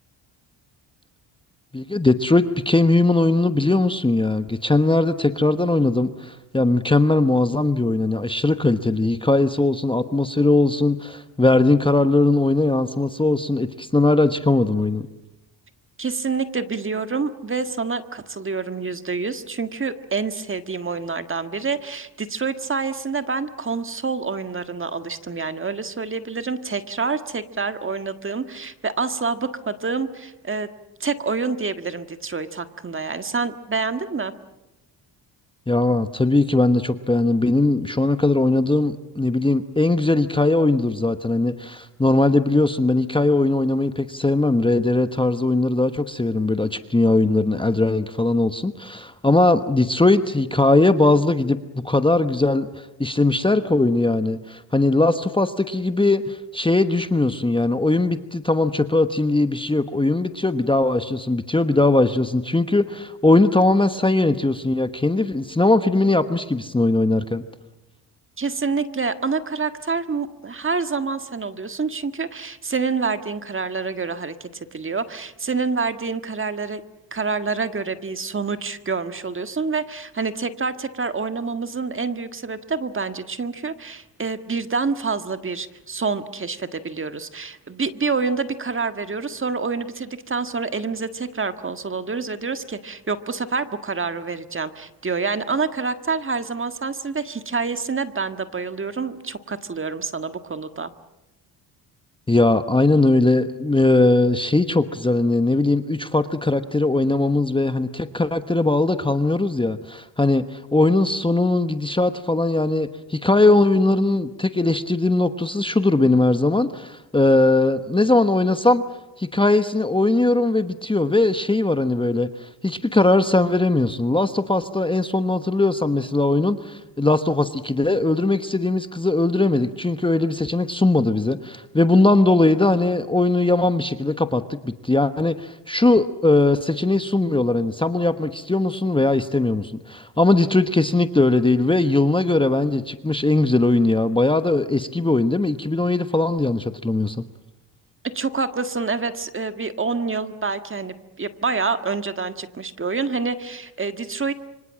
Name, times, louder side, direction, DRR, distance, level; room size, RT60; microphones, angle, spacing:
voice 1, 1.7-15.1 35.7-51.6 51.8-67.4 102.3-118.8 119.2-147.3, left 2 dB, 10° left, 10 dB, 1.2 m, -20 dB
voice 2, 16.0-30.7 31.0-34.3 68.4-76.8 77.1-100.9 148.1-154.3, right 4 dB, 25° right, 9 dB, 1.6 m, -27 dB
26.5 x 25.0 x 7.5 m, 0.96 s
supercardioid pair, 75°, 44 cm